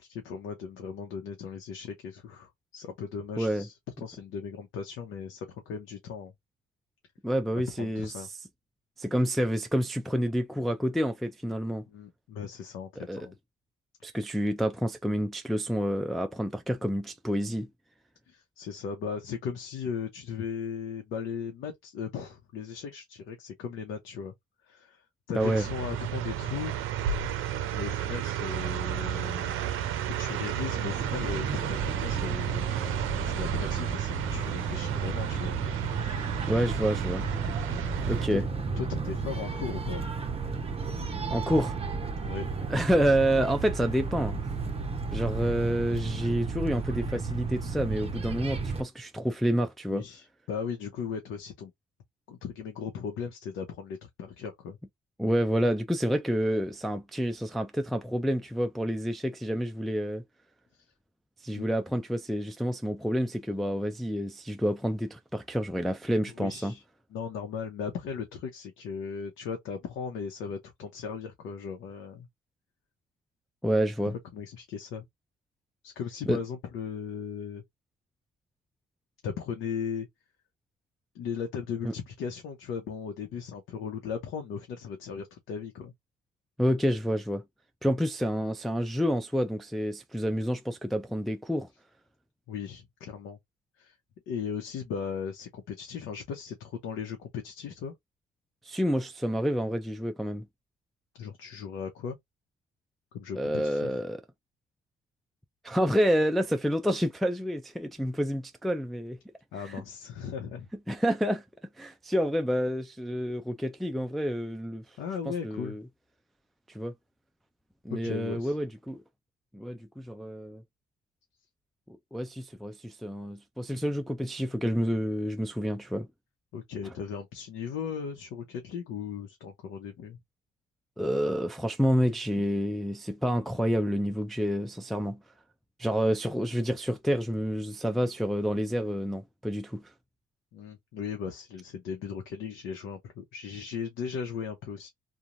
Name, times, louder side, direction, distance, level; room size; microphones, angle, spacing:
voice 1, 0.0-3.8 4.0-6.3 7.8-8.3 11.9-13.3 18.3-24.3 24.7-26.7 27.7-29.6 30.0-32.7 33.2-35.6 38.3-38.4 38.8-40.1 42.2-42.5 49.9-51.7 52.3-54.8 61.5-61.6 66.4-66.8 67.1-72.3 74.1-75.0 75.8-77.6 79.2-80.1 81.1-85.9 92.5-93.4 93.8-93.9 94.3-97.9 101.1-102.2 103.1-103.9 109.5-110.7 115.0-115.8 117.9-118.5 126.5-130.2 132.3-132.4 140.5-144.9, left 6 dB, 85° left, 0.8 m, -37 dB
voice 2, 3.4-3.7 7.2-8.3 9.0-11.8 13.0-13.3 14.0-17.7 25.4-25.7 36.5-37.2 38.1-38.4 41.3-41.8 42.7-44.4 45.1-50.0 55.2-60.2 61.4-66.7 73.6-74.1 76.3-76.4 81.8-81.9 86.6-87.4 87.8-91.7 98.6-100.5 103.3-104.2 105.6-109.2 109.6-109.8 110.9-111.4 111.8-114.8 115.4-115.8 116.7-116.9 117.8-119.0 119.5-120.6 121.9-126.1 131.0-135.2 135.8-139.8, equal, ahead, 0.4 m, -28 dB
sound 1, 25.4-38.3, right 10 dB, 85° right, 0.6 m, -32 dB
sound 2, 31.0-48.8, right 4 dB, 30° right, 0.7 m, -33 dB
2.9 x 2.2 x 2.5 m
cardioid pair, 90°, 20 cm